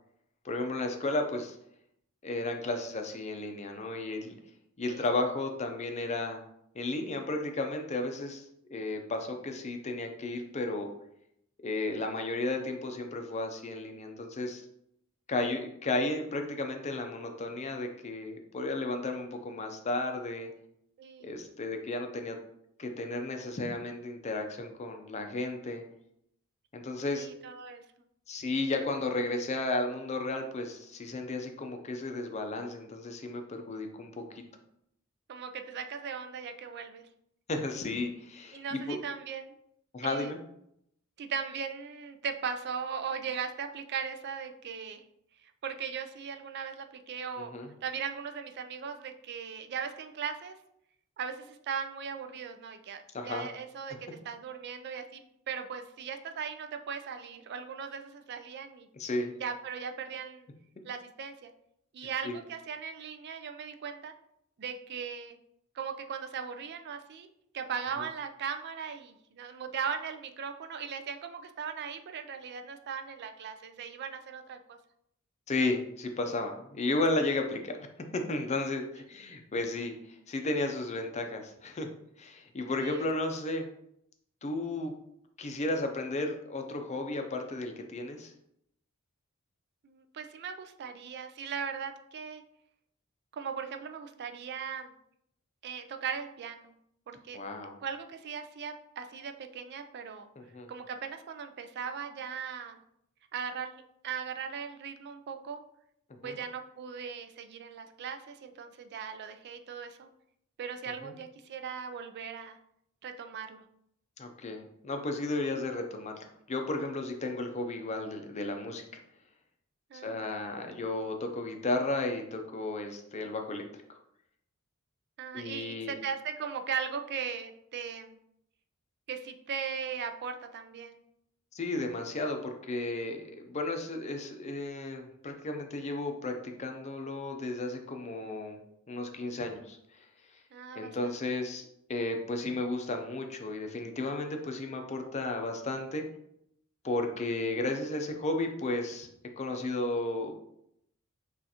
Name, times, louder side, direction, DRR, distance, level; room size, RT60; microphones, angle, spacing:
voice 1, 0.4-1.6 2.2-4.4 4.8-6.4 6.7-8.4 8.7-10.9 11.6-14.6 15.3-20.5 21.2-22.4 22.8-25.8 26.7-27.3 28.3-34.2 37.5-39.0 39.9-40.4 47.4-47.7 53.1-53.5 59.0-59.3 62.2-62.4 75.5-77.8 78.1-79.9 80.3-81.9 82.2-83.7 84.4-84.9 85.4-88.3 97.3-97.8 100.4-100.7 106.2-106.4 111.0-111.1 114.2-119.0 119.9-123.6 125.3-125.9 131.5-138.6 138.9-139.8 140.8-146.1 146.8-149.1 149.4-150.3, left 2 dB, 35° left, 5 dB, 0.5 m, -33 dB
voice 2, 21.0-21.4 27.1-27.8 35.3-37.1 38.5-39.6 40.0-40.3 41.2-45.0 45.6-47.5 47.8-50.6 51.2-58.9 59.4-60.5 60.8-61.5 61.9-64.1 64.6-65.4 65.7-67.3 67.5-74.8 82.8-83.1 89.8-92.4 93.3-94.9 95.6-96.7 97.1-97.4 97.8-100.3 100.7-102.8 103.3-105.6 106.2-110.1 110.6-112.6 113.0-113.7 119.9-120.2 125.2-128.2 129.1-131.0 140.5-141.1, right 6 dB, 50° right, 7 dB, 0.4 m, -38 dB
6.3 x 2.5 x 2.8 m, 0.75 s
head